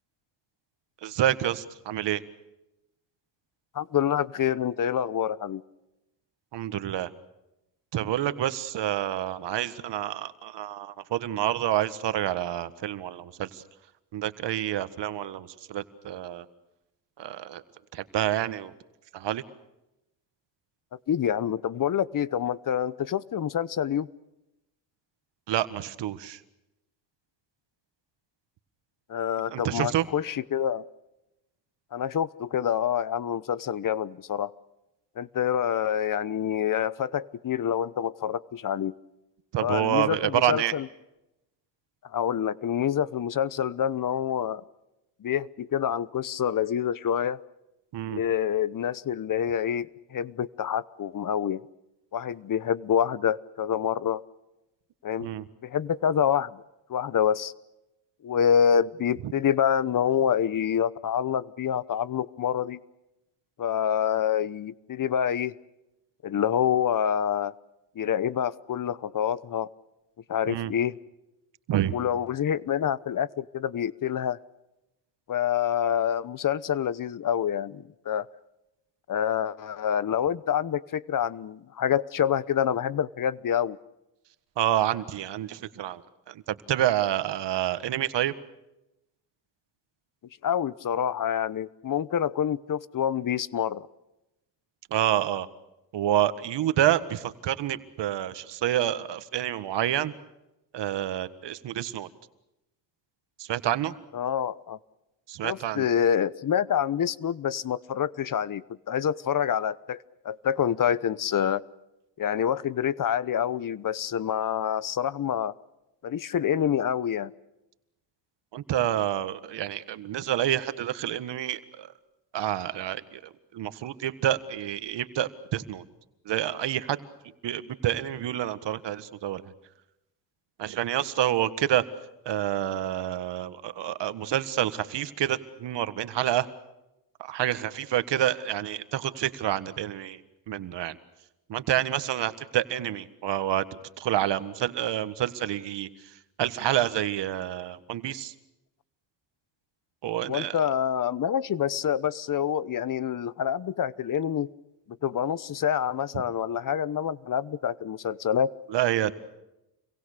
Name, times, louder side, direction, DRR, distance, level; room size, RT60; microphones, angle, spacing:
voice 1, 1.0-2.2 6.5-7.1 7.9-13.6 14.1-16.4 17.2-17.6 17.9-18.7 19.1-19.4 25.5-26.4 29.5-30.1 39.5-40.7 47.9-48.2 55.2-55.4 70.5-70.7 71.7-71.9 84.6-86.0 86.3-86.4 86.7-88.3 94.9-95.5 95.9-100.1 100.7-102.1 103.4-103.9 105.3-105.9 118.5-121.9 122.3-123.2 123.5-125.8 126.2-127.0 127.4-129.4 130.6-131.8 132.2-136.5 137.2-140.2 140.5-141.0 141.5-143.6 144.0-145.9 146.4-148.3 150.0-150.6 158.7-159.1, right 12 dB, 70° right, 13 dB, 1.7 m, -28 dB
voice 2, 3.7-5.6 20.9-24.1 29.1-30.8 31.9-34.5 35.2-38.9 39.6-40.9 42.0-44.6 45.2-47.4 48.1-51.6 52.1-54.2 55.0-55.3 55.6-56.6 56.9-57.5 58.2-62.8 63.6-65.5 66.2-67.5 68.0-69.7 70.3-71.0 71.9-74.4 75.3-78.3 79.1-83.8 90.4-93.9 104.1-104.8 105.4-110.0 110.2-111.6 112.2-115.5 116.0-117.3 150.3-154.5 154.9-158.5, left 9 dB, 45° left, 20 dB, 1.0 m, -27 dB
29.0 x 23.0 x 6.7 m, 0.92 s
cardioid pair, 80°, 44 cm